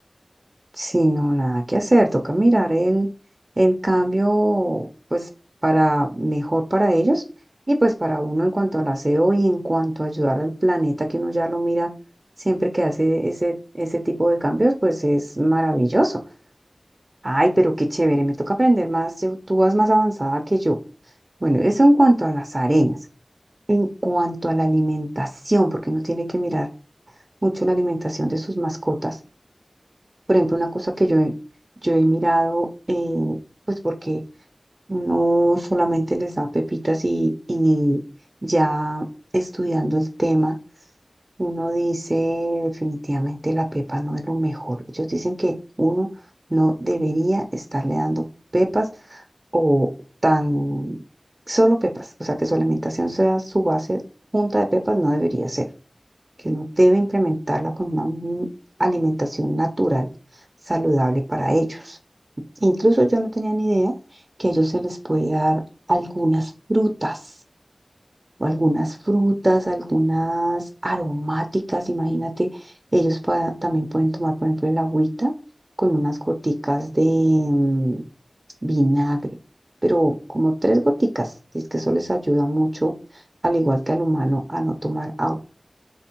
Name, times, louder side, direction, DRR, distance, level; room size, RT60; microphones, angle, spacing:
voice 1, 0.7-3.1 3.6-5.3 5.6-7.2 7.7-11.9 12.4-16.2 17.2-20.8 21.4-23.0 23.7-26.7 27.4-29.2 30.3-31.3 31.8-33.4 33.7-34.2 34.9-38.0 38.4-39.0 39.3-40.5 41.4-46.1 46.5-48.2 48.5-49.2 49.5-49.9 50.2-51.0 51.5-54.0 54.3-55.7 56.4-58.5 58.8-60.1 60.7-62.0 62.6-63.9 64.4-65.6 65.9-67.3 68.4-75.3 75.8-78.0 78.6-79.2 79.8-82.9 83.4-85.4, right 1 dB, 35° right, 4 dB, 0.6 m, -21 dB
3.5 x 3.2 x 4.4 m, 0.36 s
wide cardioid pair, 60°, 0 cm